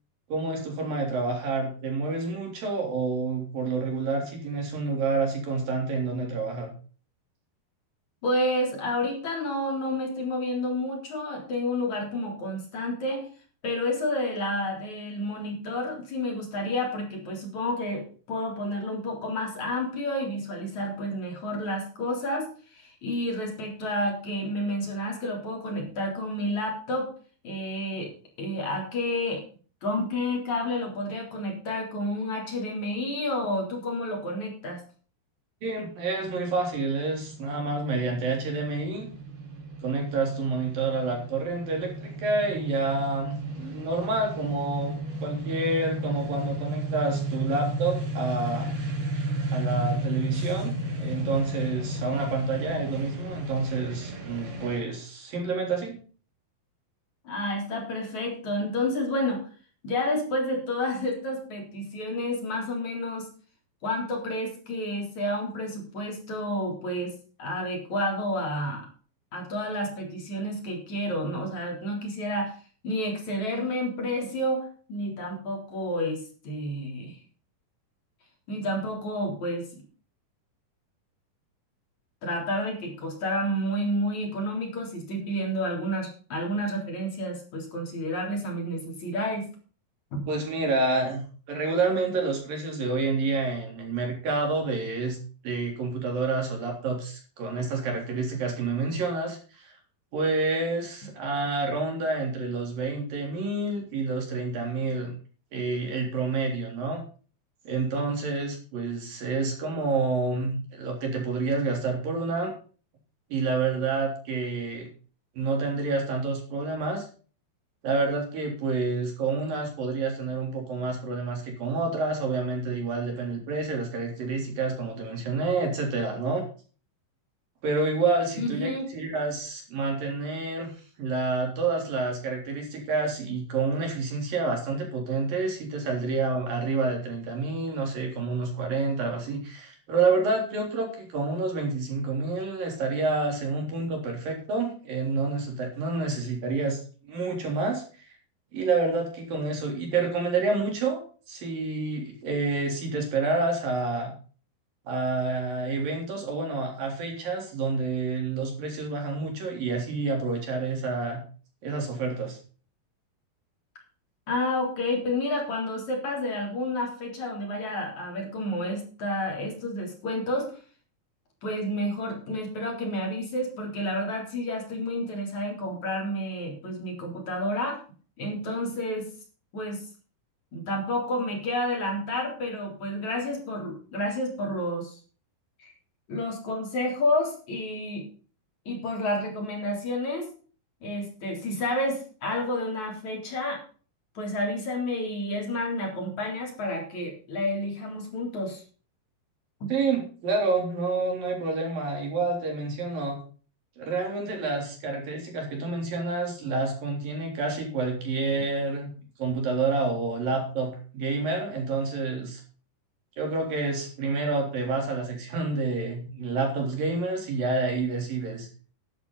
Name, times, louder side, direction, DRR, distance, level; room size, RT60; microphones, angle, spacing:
voice 1, 0.3-6.7 35.6-39.1 39.8-48.7 49.5-56.0 90.3-91.2 91.5-95.2 95.4-99.7 100.1-105.1 105.5-107.0 107.7-112.5 113.3-114.9 115.4-117.1 117.8-126.4 127.6-130.7 131.0-148.1 148.5-151.0 151.3-154.1 154.9-161.2 161.6-162.4 199.7-203.2 203.8-208.9 209.2-212.4 213.2-218.5, right 3 dB, 65° right, 2 dB, 5.3 m, -28 dB
voice 2, 8.2-13.2 13.6-22.5 22.8-27.1 27.4-28.1 28.4-29.4 29.8-34.8 57.2-59.4 59.8-63.3 63.8-67.1 67.4-68.9 69.3-72.5 72.8-77.2 78.5-79.6 82.2-89.5 90.1-90.3 128.4-128.9 164.3-170.5 171.4-177.8 178.2-179.1 179.5-179.8 180.5-184.9 185.6-185.7 186.1-188.0 188.7-190.3 190.8-193.6 194.2-198.6 199.6-199.7, left 1 dB, 50° left, 1 dB, 5.0 m, -30 dB
sound 1, 36.7-54.8, right 1 dB, 90° right, 6.9 m, -33 dB
13.0 x 11.5 x 4.1 m, 0.39 s
omnidirectional pair, 4.4 m